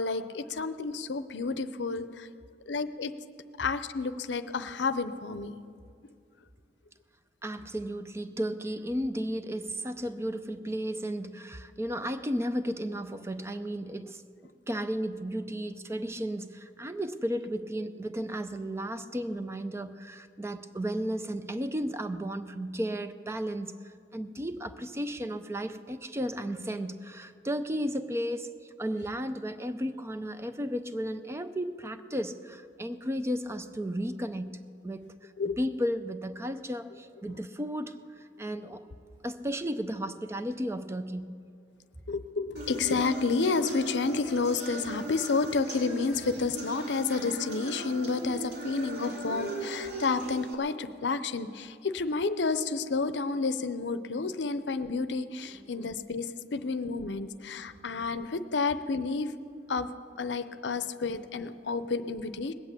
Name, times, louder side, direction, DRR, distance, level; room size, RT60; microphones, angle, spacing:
voice 1, 0.0-2.3 2.7-3.1 3.6-5.6 35.4-35.6 37.3-37.4 42.1-59.3 59.7-59.9 60.2-62.5, left 4 dB, 75° left, 12 dB, 0.6 m, -30 dB
voice 2, 7.4-14.2 14.7-38.9 39.2-41.4 55.7-55.9 57.6-57.9, equal, 15° right, 10 dB, 0.5 m, -34 dB
sound 1, 42.6-50.5, right 2 dB, 65° right, 2.8 m, -39 dB
19.5 x 8.2 x 8.3 m, 2.3 s
head